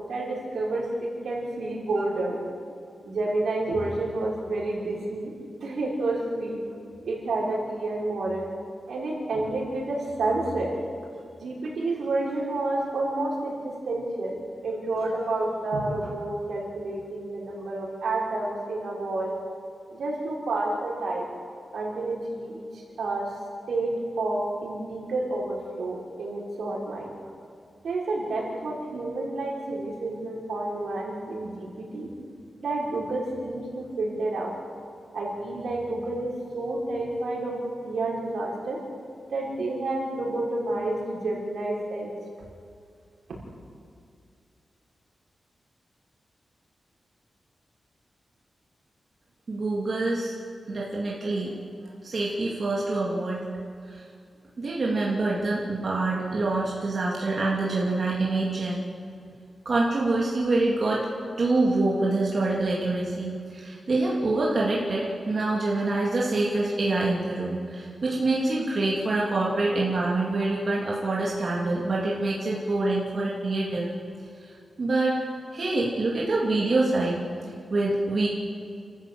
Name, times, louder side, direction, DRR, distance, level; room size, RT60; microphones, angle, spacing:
voice 1, 0.1-2.4 3.0-5.3 5.6-6.6 7.0-8.5 8.9-10.7 11.4-14.4 14.6-19.3 19.9-21.3 21.7-23.3 23.7-27.1 27.8-32.1 32.6-34.5 35.1-38.8 39.3-42.1, right 2 dB, 85° right, -4 dB, 6.0 m, -29 dB
voice 2, 49.5-50.3 50.7-51.5 52.0-53.5 53.9-54.0 54.6-58.8 59.6-61.1 61.4-73.9 74.4-74.5 74.8-75.2 75.5-77.2 77.7-78.3, right 2 dB, 45° right, -4 dB, 3.1 m, -26 dB
30.0 x 14.0 x 8.1 m, 2.3 s
wide cardioid pair, 155°, 0 cm